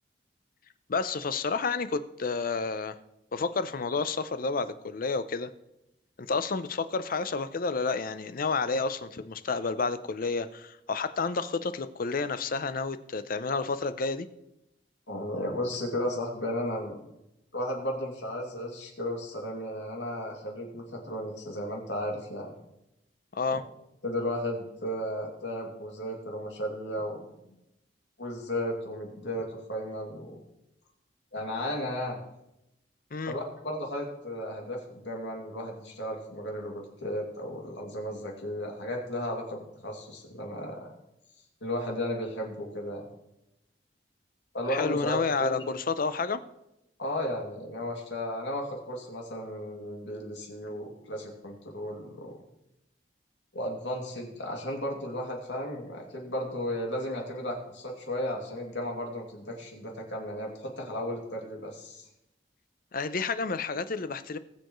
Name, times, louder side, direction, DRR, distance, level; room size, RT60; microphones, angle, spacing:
voice 1, 0.9-3.0 3.3-5.5 6.2-14.3 23.3-23.6 33.1-33.3 44.7-46.4 62.9-64.4, left 4 dB, 55° left, 13 dB, 0.6 m, -30 dB
voice 2, 15.1-17.1 17.5-22.5 23.5-23.6 24.0-27.6 28.2-30.4 31.3-32.2 33.3-40.9 41.6-43.1 44.5-45.7 47.0-52.4 53.5-62.1, left 1 dB, 85° left, 0 dB, 2.5 m, -34 dB
20.0 x 6.8 x 3.1 m, 0.87 s
head